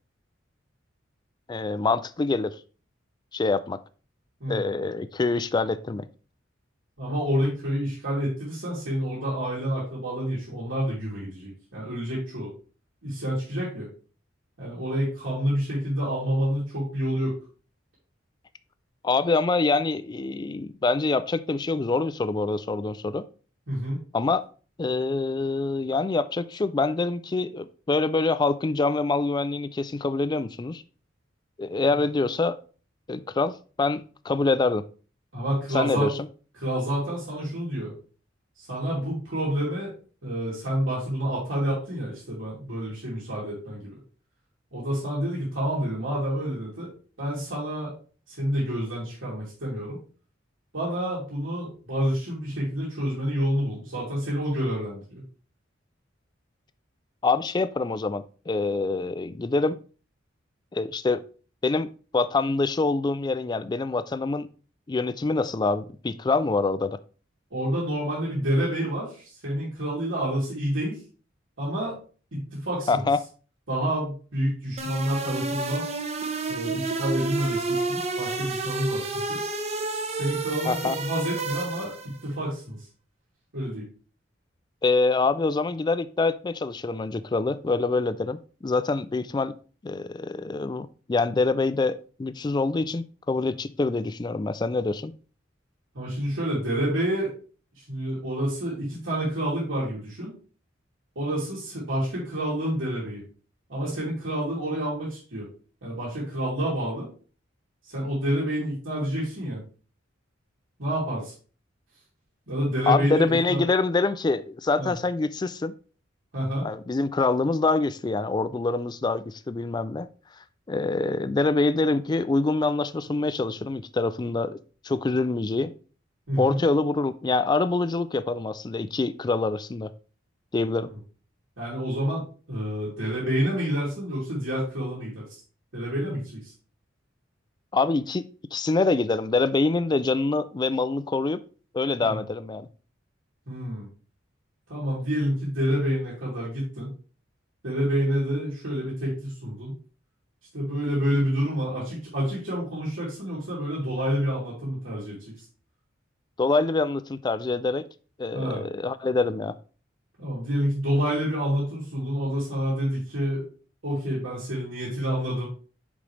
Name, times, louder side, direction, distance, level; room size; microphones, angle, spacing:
voice 1, 1.5-2.6 3.3-3.8 4.5-6.1 19.0-23.2 24.1-24.4 24.8-30.8 31.6-32.6 33.1-34.8 35.7-36.1 57.2-59.8 60.7-61.2 61.6-64.5 64.9-67.0 72.9-73.2 80.6-81.0 84.8-89.6 89.8-95.1 112.9-115.7 116.6-120.1 120.7-124.6 124.8-125.7 126.4-129.9 130.5-130.9 137.7-138.2 138.5-141.4 141.7-142.7 156.4-157.9 158.2-159.6, left 3 dB, 20° left, 0.3 m, -25 dB
voice 2, 7.0-12.5 13.0-13.9 14.6-17.3 23.7-24.0 35.3-36.1 36.6-37.9 38.6-39.9 40.2-43.9 44.7-46.9 47.2-47.9 48.3-50.0 50.7-55.2 67.5-71.0 71.6-72.0 72.3-73.1 73.7-75.9 76.5-79.4 80.1-82.8 83.5-83.8 95.9-97.3 97.8-100.3 101.1-103.2 103.7-105.5 105.8-107.1 107.8-109.6 110.8-111.3 112.5-113.6 114.8-114.9 116.3-116.7 126.3-126.6 131.6-135.2 135.7-136.5 142.0-142.2 143.5-143.9 144.7-146.9 147.6-149.7 150.5-155.3 158.3-158.6 160.2-163.4 163.8-165.5, equal, 90° right, 2.9 m, -28 dB
sound 1, 74.8-82.2, right 3 dB, 35° right, 0.8 m, -30 dB
6.8 x 5.2 x 3.2 m
head